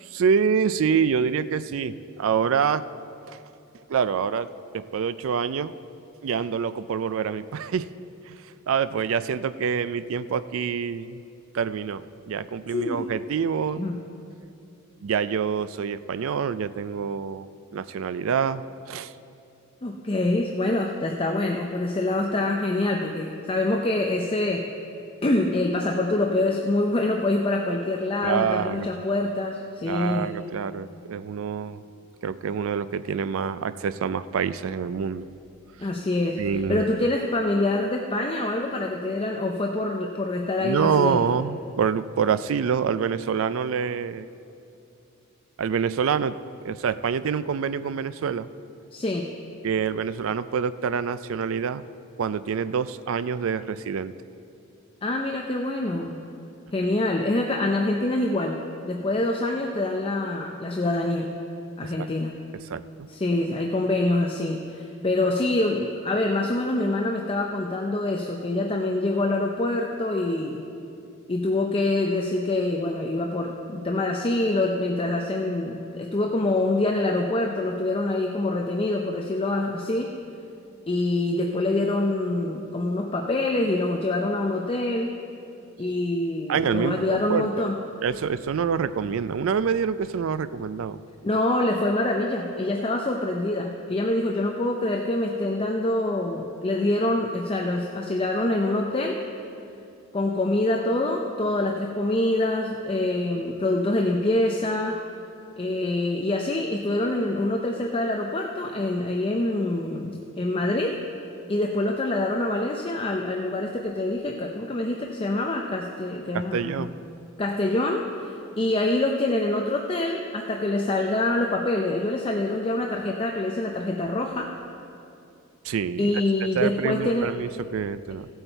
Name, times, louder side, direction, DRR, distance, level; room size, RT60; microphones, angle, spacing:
voice 1, 0.0-2.8 3.3-3.4 3.9-4.5 4.7-5.7 6.2-7.9 8.3-8.4 8.7-11.2 11.5-13.8 15.0-19.1 28.2-28.9 29.8-31.8 32.2-35.3 36.4-36.8 40.6-44.3 45.6-46.4 46.6-48.5 49.6-51.8 52.2-54.1 61.8-62.1 62.7-63.1 86.5-87.6 88.0-91.0 116.3-116.9 125.6-126.1 126.5-128.3, right 6 dB, 65° right, 14 dB, 0.4 m, -26 dB
voice 2, 12.7-13.1 13.8-14.0 19.8-24.6 25.2-30.3 35.8-36.4 36.7-41.2 48.9-49.3 55.0-56.2 56.7-61.3 61.8-62.3 63.1-70.6 71.3-80.1 80.9-85.1 85.8-87.8 91.2-99.2 100.1-105.0 105.6-111.0 111.5-116.9 117.4-124.5 126.0-127.3, left 2 dB, 25° left, 1 dB, 0.5 m, -25 dB
16.0 x 8.0 x 4.5 m, 2.7 s
head